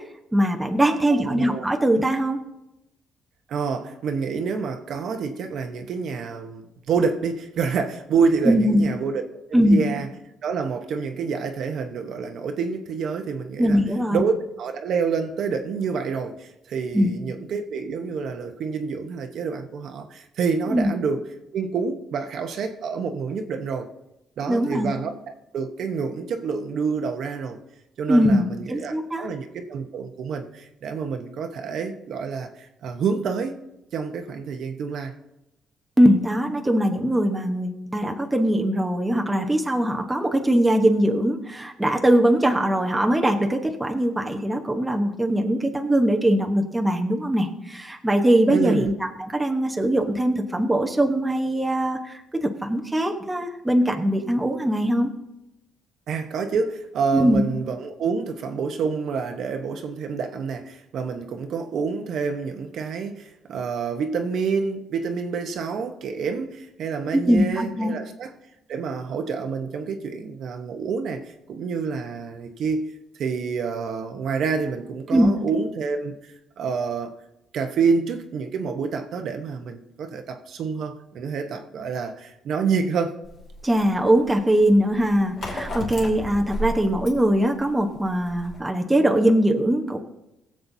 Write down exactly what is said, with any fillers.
mà bạn đang theo dõi để học hỏi Ồ! từ ta hông? Ờ, mình nghĩ nếu mà có thì chắc là những cái nhà vô địch đi, gọi là, vui thì là những Ừm. nhà vô địch Olympia, Ừm. đó là một trong những cái giải thể hình được gọi là nổi tiếng nhất thế giới. Thì mình nghĩ Mình là hiểu đối với rồi. họ đã leo lên tới đỉnh như vậy rồi, thì Ừm. những cái việc giống như là lời khuyên dinh dưỡng hay là chế độ ăn của họ thì nó đã Ừm. được nghiên cứu và khảo sát ở một ngưỡng nhất định rồi. Đó, Đúng thì và rồi. nó đạt được cái ngưỡng chất lượng đưa đầu ra rồi, cho nên là Ừm, mình nghĩ chính là xác đó đó. là những cái thần tượng của mình để mà mình có thể, gọi là, ờ, hướng tới trong cái khoảng thời gian tương lai. Ừm, đó, nói chung là những người mà người ta đã có kinh nghiệm rồi á, hoặc là phía sau họ có một cái chuyên gia dinh dưỡng đã tư vấn cho họ rồi, họ mới đạt được cái kết quả như vậy, thì đó cũng là một trong những cái tấm gương để truyền động lực cho bạn, đúng hông nè? Vậy thì bây giờ hiện Ừm. tại bạn có đang sử dụng thêm thực phẩm bổ sung hay, a, cái thực phẩm khác á, bên cạnh việc ăn uống hàng ngày hông? À, có chứ, ờ, Ừm. mình vẫn uống thực phẩm bổ sung là để bổ sung thêm đạm nè, và mình cũng có uống thêm những cái, ờ, vitamin, vitamin B sáu, kẽm hay là Ừm, ô magie hay là kê. sắt để mà hỗ trợ mình trong cái chuyện, ờ, ngủ nè, cũng như là này kia. Thì, ờ, ngoài ra thì mình cũng có Ừm. uống thêm, ờ, caffeine trước những cái mỗi buổi tập đó để mà mình có thể tập sung hơn, mình có thể tập, gọi là, nó nhiệt hơn. Chà, uống caffeine nữa ha. Ô kê, à, thật ra thì mỗi người á có một, à, gọi là, chế độ dinh dưỡng cũng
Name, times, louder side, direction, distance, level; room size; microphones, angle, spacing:
voice 1, 0.3-2.4 8.4-8.9 9.5-9.8 13.6-14.2 16.9-17.1 20.7-20.9 24.5-24.9 28.1-29.3 36.0-48.9 49.3-55.1 57.1-57.4 67.1-67.9 75.1-75.3 83.6-90.0, right 1 dB, 10° right, 1.0 m, -21 dB
voice 2, 1.1-1.7 3.5-9.2 9.5-10.1 10.4-13.8 14.1-21.3 21.5-23.9 24.4-25.1 25.5-27.6 28.0-33.6 33.9-35.1 48.5-48.9 56.1-68.3 68.7-77.1 77.5-83.2, right 5 dB, 60° right, 1.0 m, -28 dB
sound 1, 83.2-88.6, equal, 40° left, 2.4 m, -35 dB
22.0 x 7.7 x 2.7 m
cardioid pair, 145°, 0 cm